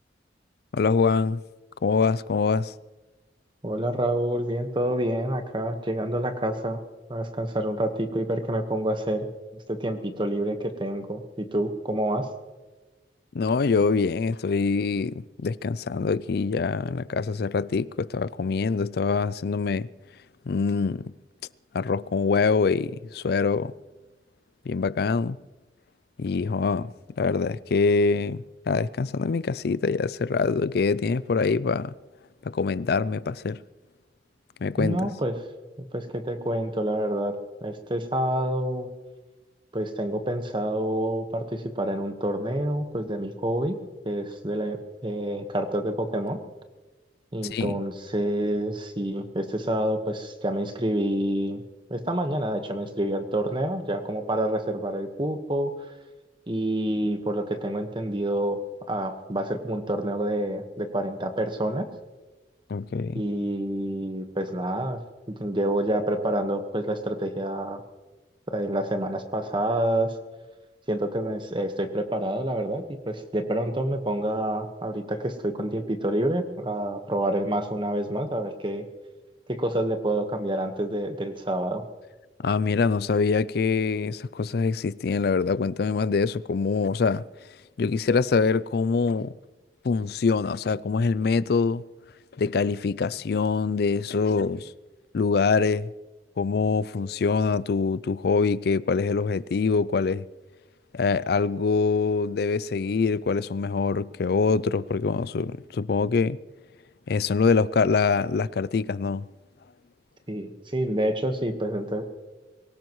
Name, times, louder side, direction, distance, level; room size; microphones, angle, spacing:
voice 1, 0.7-1.4 1.8-2.7 13.3-19.9 20.5-21.1 21.7-23.7 24.7-25.4 26.2-26.9 27.2-31.9 32.4-33.6 34.6-35.1 47.4-47.8 62.7-63.2 82.4-87.2 87.8-89.3 89.8-91.8 92.4-94.7 95.1-95.9 96.4-100.2 100.9-106.4 107.1-109.3, left 4 dB, 60° left, 0.4 m, -24 dB
voice 2, 3.6-6.8 7.1-9.3 9.7-12.3 34.8-35.4 35.9-38.9 39.7-43.8 44.0-46.4 47.3-51.6 51.9-55.7 56.5-58.6 58.9-61.9 63.1-65.0 65.3-67.8 68.5-70.1 70.9-78.9 79.5-81.8 110.3-112.0, right 1 dB, 25° right, 1.3 m, -28 dB
24.5 x 17.5 x 3.1 m
head